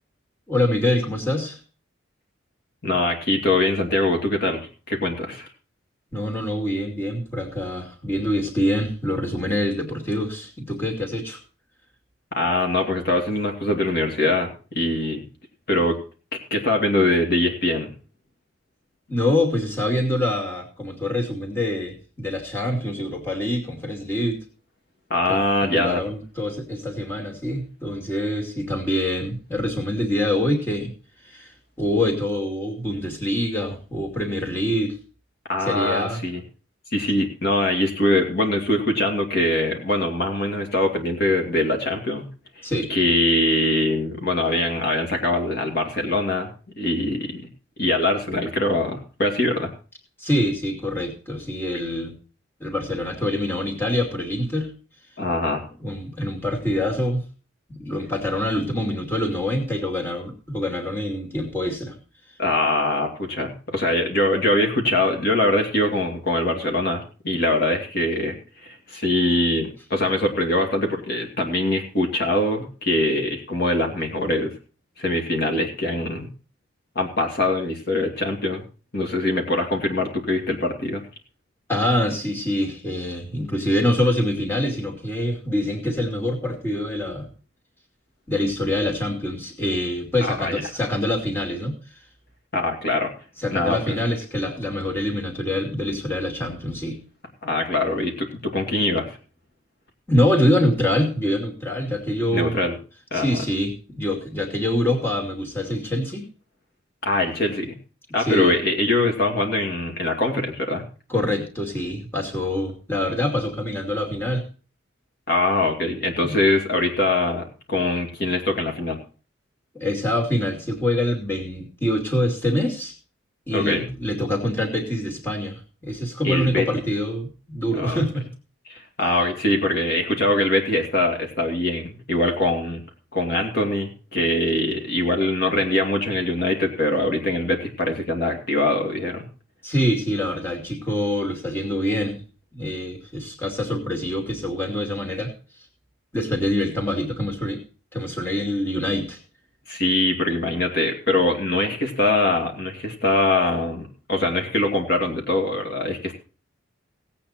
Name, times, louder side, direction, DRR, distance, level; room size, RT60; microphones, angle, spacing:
voice 1, 0.5-1.6 6.1-11.4 19.1-24.4 25.3-30.9 31.2-35.0 35.7-36.2 42.6-42.9 50.2-52.1 52.6-54.7 55.8-57.2 57.7-62.0 81.7-87.3 88.3-91.8 93.4-97.0 100.1-102.6 103.1-106.3 108.2-108.6 111.1-114.4 116.2-116.4 119.7-122.9 123.5-128.2 139.6-142.2 142.5-145.3 146.1-147.6 147.9-149.2, left 1 dB, 10° left, -1 dB, 2.6 m, -25 dB
voice 2, 2.8-5.5 12.3-15.2 15.7-16.0 16.5-17.9 25.1-26.0 35.5-36.4 36.9-42.3 42.6-46.5 46.8-47.4 47.8-49.7 55.2-55.6 62.4-68.4 68.6-74.5 75.0-76.3 76.9-78.6 78.9-81.0 90.2-90.5 92.5-93.1 93.5-93.9 97.4-99.1 102.3-102.8 103.1-103.4 107.0-107.7 108.1-110.9 115.3-119.0 123.5-123.9 126.2-126.7 127.8-128.0 128.7-132.8 133.1-139.3 149.7-156.1, left 2 dB, 55° left, 3 dB, 2.6 m, -23 dB
17.0 x 8.6 x 4.3 m, 0.37 s
head